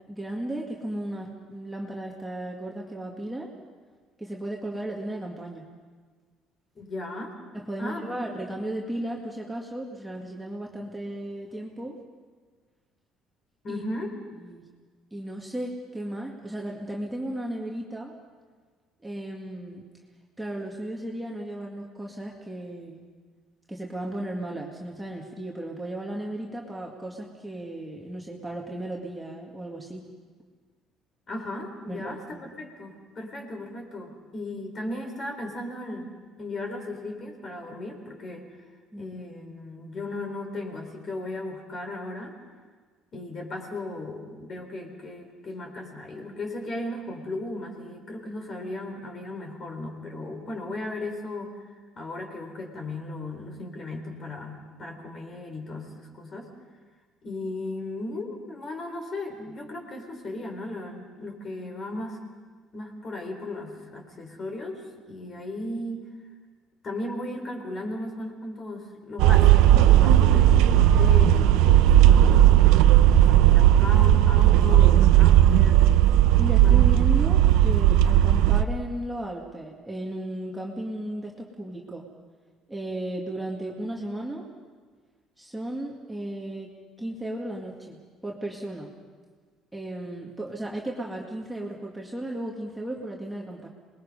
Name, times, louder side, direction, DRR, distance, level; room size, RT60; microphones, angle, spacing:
voice 1, 0.1-3.5 4.2-5.7 7.5-12.0 13.7-13.8 14.4-14.6 15.1-18.1 19.0-19.8 20.4-23.1 23.7-30.1 31.9-32.4 38.9-39.2 76.4-82.1 82.7-84.4 85.4-86.7 87.0-88.9 89.7-93.7, right 1 dB, 5° right, -2 dB, 2.0 m, -35 dB
voice 2, 6.8-7.4 7.8-8.1 13.6-14.1 31.3-36.1 36.4-38.5 39.0-42.3 43.1-51.7 52.0-56.5 57.2-62.2 62.7-66.1 66.8-72.6 73.3-75.8 76.6-76.8, left 2 dB, 35° left, 3 dB, 4.1 m, -36 dB
sound 1, 69.2-78.6, right 12 dB, 90° right, 0.7 m, -16 dB
27.0 x 21.0 x 5.4 m, 1.5 s
cardioid pair, 130°, 0 cm